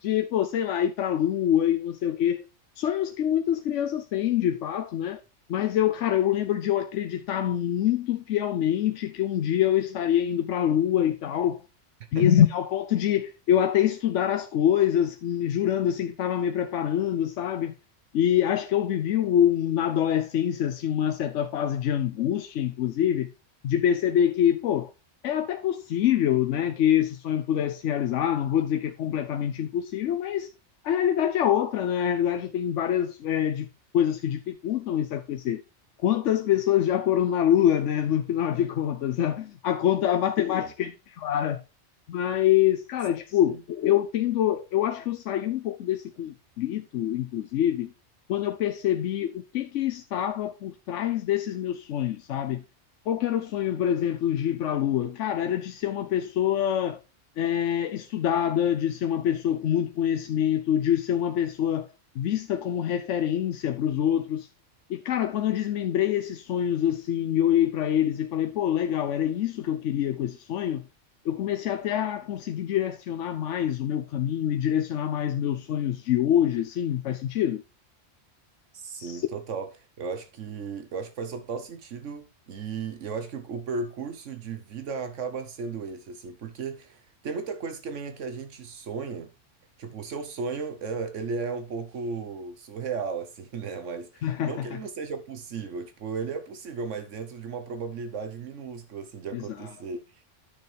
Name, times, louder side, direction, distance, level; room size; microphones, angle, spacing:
voice 1, 0.0-2.4 2.8-5.2 5.5-11.6 12.1-17.7 18.1-23.3 23.6-24.9 25.2-30.5 30.8-33.7 33.9-35.6 36.0-41.6 42.1-47.9 48.3-52.6 53.1-57.0 57.4-61.9 62.2-64.5 64.9-70.8 71.2-77.6 79.0-79.2 94.2-94.8 99.3-99.7, left 10 dB, 80° left, 1.0 m, -25 dB
voice 2, 78.7-89.3 89.8-100.0, right 5 dB, 80° right, 1.3 m, -35 dB
9.9 x 6.6 x 3.4 m
omnidirectional pair, 1.2 m